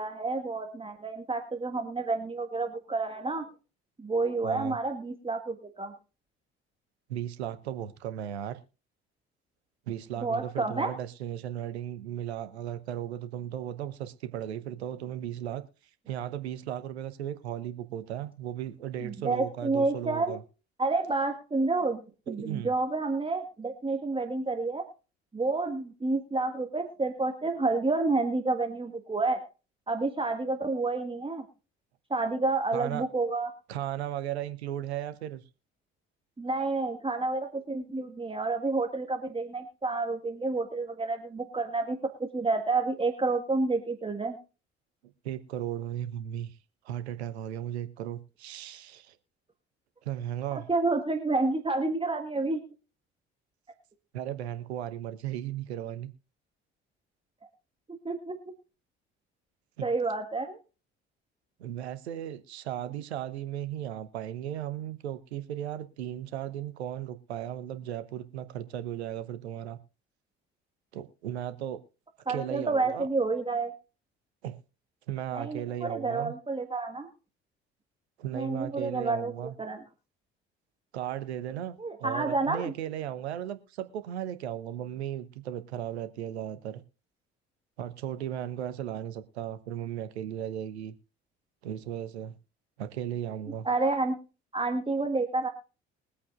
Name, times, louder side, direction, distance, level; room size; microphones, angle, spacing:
voice 1, 0.0-3.5 4.0-5.9 10.2-10.9 19.0-20.4 20.8-22.0 22.3-24.8 25.3-29.4 29.9-31.4 32.1-33.5 36.4-44.4 50.5-52.6 57.4-57.5 58.0-58.4 59.8-60.6 72.3-73.7 75.3-77.1 78.3-79.8 81.8-82.7 93.6-94.2 94.5-95.5, right 3 dB, 15° right, 1.6 m, -29 dB
voice 2, 4.4-4.8 7.1-8.6 9.9-15.6 16.1-20.4 22.3-22.7 32.7-33.0 33.7-35.4 45.2-46.6 46.8-49.2 50.0-50.7 54.1-56.1 59.8-59.9 61.6-69.8 70.9-71.8 72.3-73.1 74.4-74.6 75.1-76.3 78.2-79.5 80.9-86.8 87.8-90.9 91.6-92.3 92.8-93.7, right 11 dB, 75° right, 1.0 m, -36 dB
22.5 x 8.5 x 2.5 m
figure-of-eight pair, 50°, 33 cm